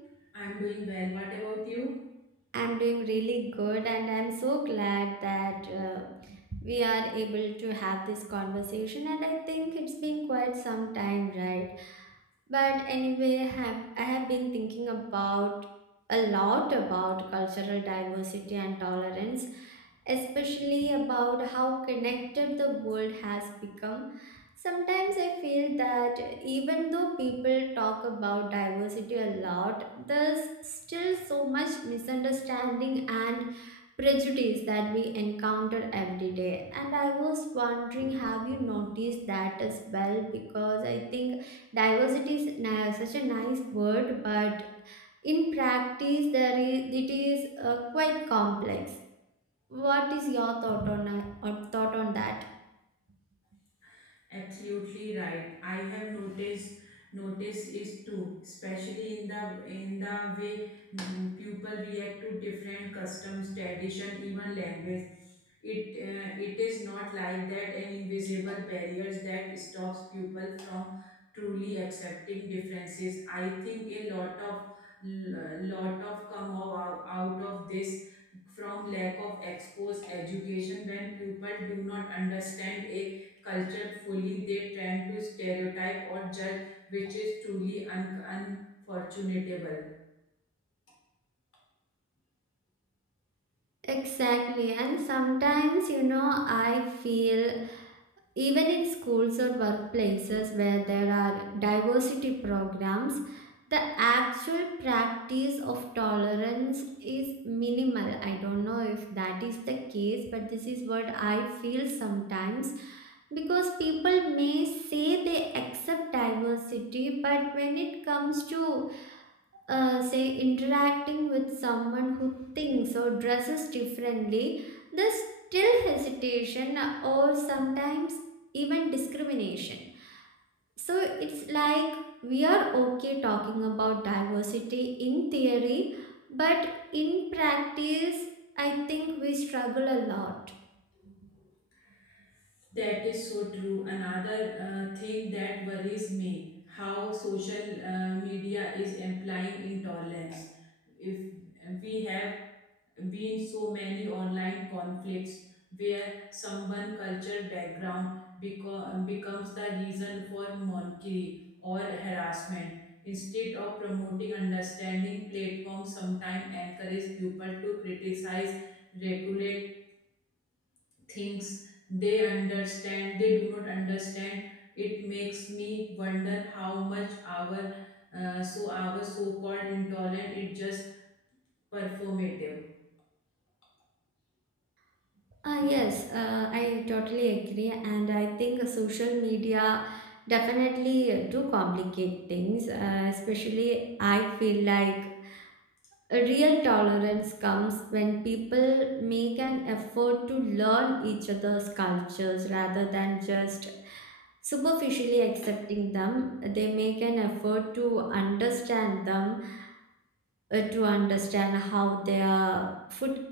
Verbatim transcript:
I'm doing well. What about you? I'm doing really good, and I'm so glad that uh, we are able to have this conversation. And I think it's been quite some time, right? But anyway, I have, I have been thinking about a lot about cultural diversity and tolerance, especially about how connected the world has become. Sometimes I feel that even though people talk about diversity a lot, there's still so much misunderstanding and prejudice that we encounter every day. And I was wondering, have you noticed that as well? Because I think diversity is na- such a nice word, but in practice, there is, it is uh, quite complex. What is your thought on, uh, or thought on that? Absolutely right. I have noticed noticed it too, especially in the in the way mm, people react to different customs, tradition, even language. It uh, it is not like that an invisible barriers that stops people from truly accepting differences. I think a lot of lot of come out out of this from lack of exposed education. When people do not understand a culture fully, they tend to stereotype or judge, which is truly un- unfortunatable. Exactly, and sometimes, you know, I feel even in schools or workplaces where there are diversity programs, the actual practice of tolerance is minimal. I don't know if that is the case, but this is what I feel sometimes, because people may say they accept diversity, but when it comes to uh, say interacting with someone who thinks or dresses differently, there's still hesitation or sometimes even discrimination. So it's like we are okay talking about diversity in theory, but in practice, I think we struggle a lot. That is so true. Another uh, thing that worries me how social uh, media is implying intolerance. If we have been so many online conflicts where someone culture background beco- becomes the reason for mockery or harassment instead of promoting understanding, platforms sometimes encourage people to criticize, regulate things they understand they do not understand. It makes me wonder how much our uh, so our so-called intolerant is just performative. Uh, yes, uh, I totally agree, and I think social media definitely do complicate things. Uh, especially, I feel like a real tolerance comes when people make an effort to learn each other's cultures rather than just superficially accepting them. They make an effort to understand them, uh, to understand how their food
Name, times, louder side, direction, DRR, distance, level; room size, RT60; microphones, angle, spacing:
voice 1, 0.3-2.0 36.6-36.7 38.0-38.1 53.8-65.1 65.6-88.6 88.9-89.9 142.7-150.4 151.0-152.4 153.0-155.4 155.8-161.4 161.6-162.8 163.0-169.6 171.1-171.6 171.9-177.8 178.1-180.8 181.7-182.7 205.4-205.5, left 1 dB, 70° left, -4 dB, 1.2 m, -35 dB
voice 2, 2.5-6.0 6.6-12.1 12.5-15.5 16.1-19.8 20.1-23.4 23.8-24.3 24.6-30.4 30.9-44.5 44.9-48.8 49.7-52.4 93.9-97.9 98.4-119.2 119.7-122.3 122.5-125.2 125.5-128.1 128.5-129.8 130.0-130.2 130.9-131.9 132.2-138.2 138.6-140.3 185.4-195.0 195.2-195.5 196.1-204.2 204.5-209.7 210.5-213.2, right 2 dB, 50° right, 5 dB, 0.5 m, -29 dB
3.4 x 2.7 x 3.5 m, 0.90 s
head